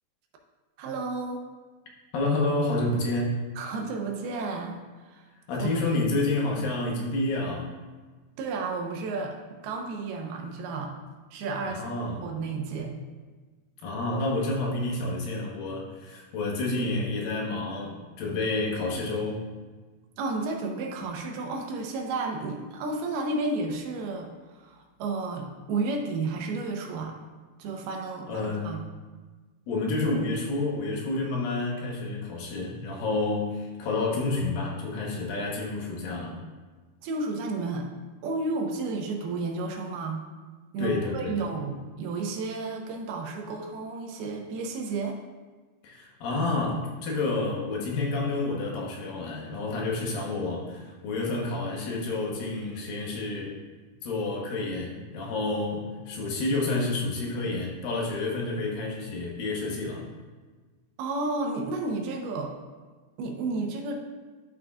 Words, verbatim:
Hello，h e l l o h e l l o 好久不见好久不见。啊！听说我你最近好像已经毕业了对啊，我不是刚毕业嘛，你知道，是二三我啊那一届。啊！那我正好比你小一届呢，我我最近也也在忙准备考试周哦，你在准备考试中？哦，对，现在你，哦，芬兰那边也是，呃，五月底还是六月初啊？就 final final 呃，time。我们就是五月初，五月初就慢慢开始考试，然后考到中旬吧，就开始大家进入暑假了。进入暑假，你们，哦，因为我不记得你是读研究生吗？你们对不会对对对。有有一些跟导师沟通一些毕业细节？啊，这个我今天刚跟我的导师聊完，然后他就是想我五月份考完试就进实验室做科研，然后暑期就算是暑期科研，到了九月份就可以开始写毕业设计了。哦，你那你这个，你你这个。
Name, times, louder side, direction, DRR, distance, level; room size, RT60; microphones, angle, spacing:
voice 1, 0.8-1.4 3.6-4.8 5.1-5.2 5.5-5.7 8.4-9.4 9.6-10.9 11.3-11.9 12.2-12.9 20.2-27.2 27.6-28.8 37.0-37.9 38.2-40.2 40.7-45.2 61.0-62.6 63.2-64.0, right 3 dB, 90° right, 2 dB, 2.8 m, -32 dB
voice 2, 2.1-3.4 5.5-7.7 11.7-12.2 13.8-19.4 28.3-28.8 29.7-36.4 40.8-41.3 45.8-53.5 54.0-60.1, left 2 dB, 70° left, -1 dB, 2.7 m, -29 dB
12.0 x 6.1 x 2.4 m, 1.4 s
omnidirectional pair, 4.4 m